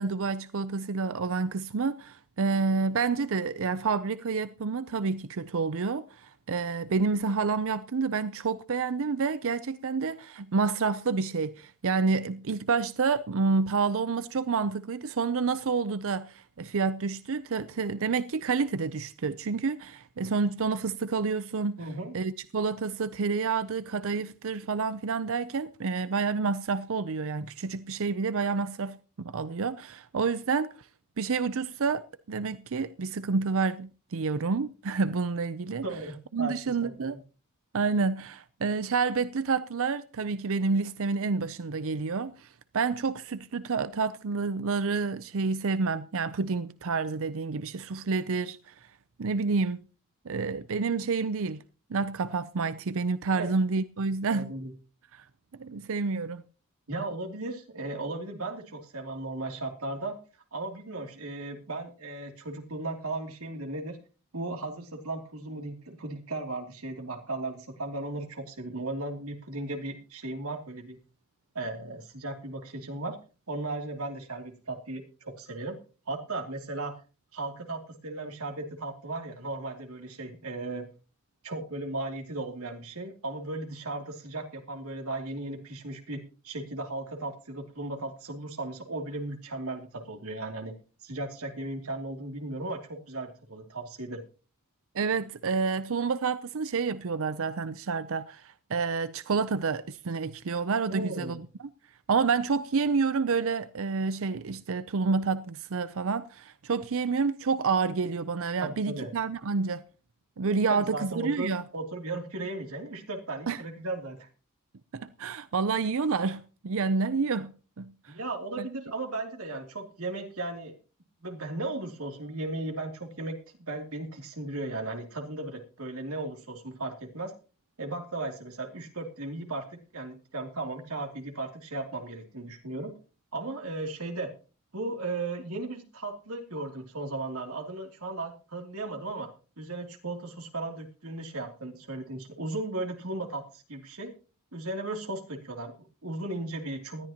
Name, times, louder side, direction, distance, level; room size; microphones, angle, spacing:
voice 1, 0.0-21.8 22.1-30.9 31.2-35.8 36.3-37.2 37.7-48.7 49.2-49.8 50.3-51.6 51.9-54.5 55.1-55.2 55.6-56.4 94.9-101.4 102.1-109.8 110.4-111.6 113.5-113.6 114.9-118.2 118.6-118.7, right 4 dB, 65° right, 0.6 m, -29 dB
voice 2, 21.8-22.1 35.8-37.2 53.3-53.5 54.3-54.7 56.9-60.2 60.5-64.0 64.3-71.0 71.5-73.2 73.5-75.8 76.1-76.9 77.3-80.9 81.4-90.7 91.0-94.2 100.9-101.4 108.6-109.1 110.8-114.3 118.1-120.8 121.2-127.3 127.8-132.9 133.3-134.3 134.7-139.3 139.6-144.1 144.5-147.1, right 2 dB, 80° right, 2.8 m, -36 dB
19.5 x 13.5 x 2.9 m
head